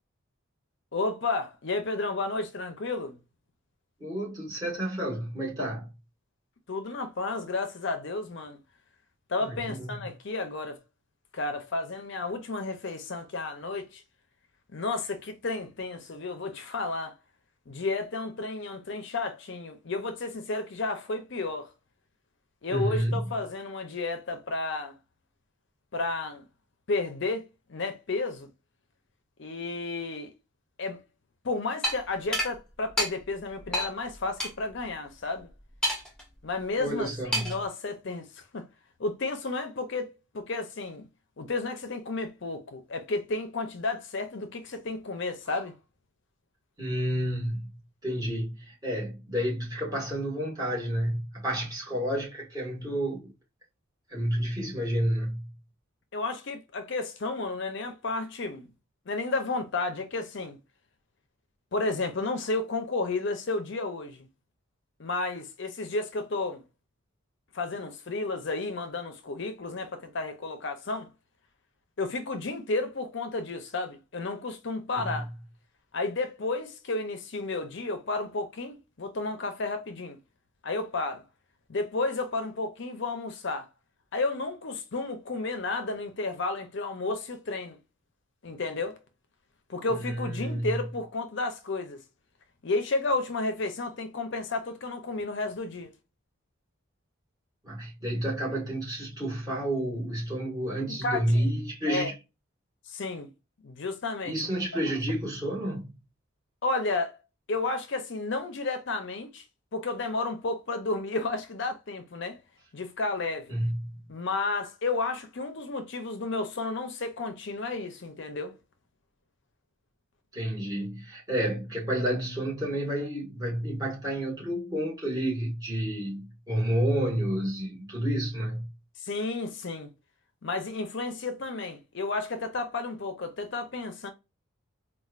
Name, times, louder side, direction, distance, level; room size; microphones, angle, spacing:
voice 1, 0.9-3.2 6.7-8.6 9.3-10.8 11.3-14.0 14.7-17.1 17.7-21.7 22.6-25.0 25.9-26.4 26.9-27.4 27.7-28.5 29.4-30.3 30.8-31.0 31.4-35.5 36.4-38.7 39.0-41.1 41.4-45.7 56.1-58.7 59.1-60.6 61.7-64.3 65.0-66.6 67.5-71.1 72.0-75.3 75.9-80.2 80.6-81.2 81.7-83.7 84.1-87.8 88.4-89.0 89.7-92.0 92.6-95.9 100.9-101.5 101.9-102.1 102.9-103.3 103.6-104.4 106.6-107.2 107.5-109.4 109.7-112.4 112.7-113.5 114.1-118.5 129.0-129.9 130.4-134.1, left 3 dB, 55° left, 0.6 m, -32 dB
voice 2, 4.0-5.9 9.4-10.1 22.7-23.2 36.8-37.5 46.8-47.7 48.0-53.3 54.1-55.5 74.9-75.2 89.9-90.8 97.6-102.1 104.2-105.8 113.5-114.0 120.3-128.7, right 1 dB, 15° right, 1.5 m, -30 dB
sound 1, 31.8-32.0 32.3-32.5 33.0-33.1 33.7-33.9 34.4-34.5 35.8-36.2 37.3-37.6, left 1 dB, 5° left, 0.8 m, -27 dB
4.3 x 2.3 x 2.4 m
head